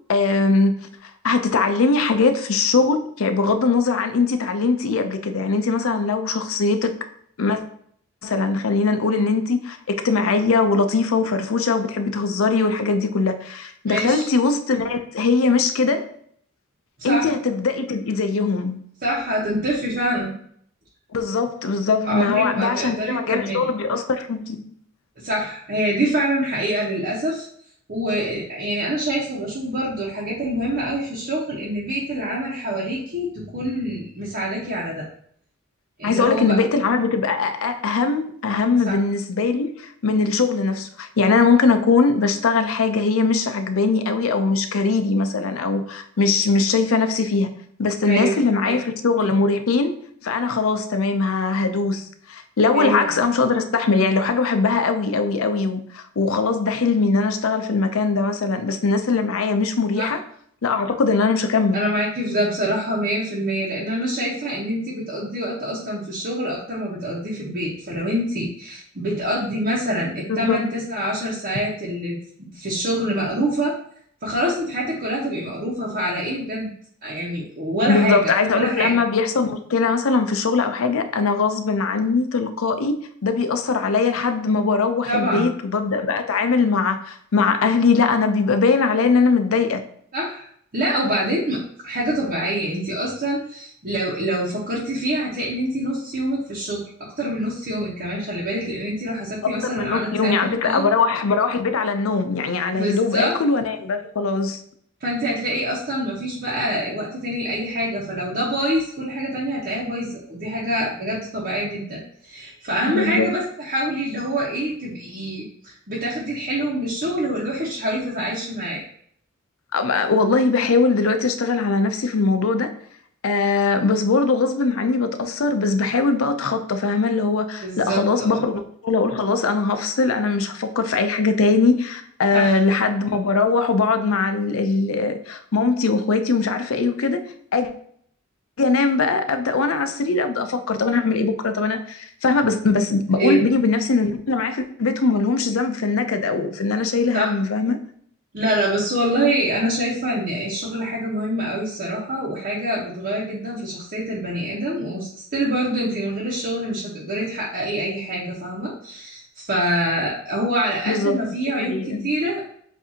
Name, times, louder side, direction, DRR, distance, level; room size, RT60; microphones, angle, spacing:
voice 1, 0.1-6.9 7.4-7.6 8.2-16.1 17.0-18.8 21.1-24.7 36.0-47.5 47.8-50.0 50.2-60.2 60.6-61.8 70.3-70.6 77.8-89.8 99.4-104.6 112.9-113.3 119.7-122.7 123.2-137.2 137.5-137.7 138.6-147.8 160.9-161.2 161.6-162.0, left 4 dB, 90° left, 8 dB, 0.5 m, -21 dB
voice 2, 13.9-14.3 17.0-17.3 19.0-20.3 22.1-23.7 25.2-27.5 27.9-35.1 36.0-36.6 38.8-39.0 48.1-48.4 48.6-48.8 52.7-53.1 60.0-60.1 61.7-73.7 74.2-76.7 77.0-78.9 85.1-85.5 90.1-90.5 90.7-96.8 97.2-100.9 102.7-103.3 105.0-118.8 127.6-128.4 132.3-132.6 143.2-143.4 147.1-147.3 148.3-162.6, right 1 dB, 45° right, -6 dB, 1.0 m, -25 dB
7.2 x 2.7 x 2.8 m, 0.64 s
head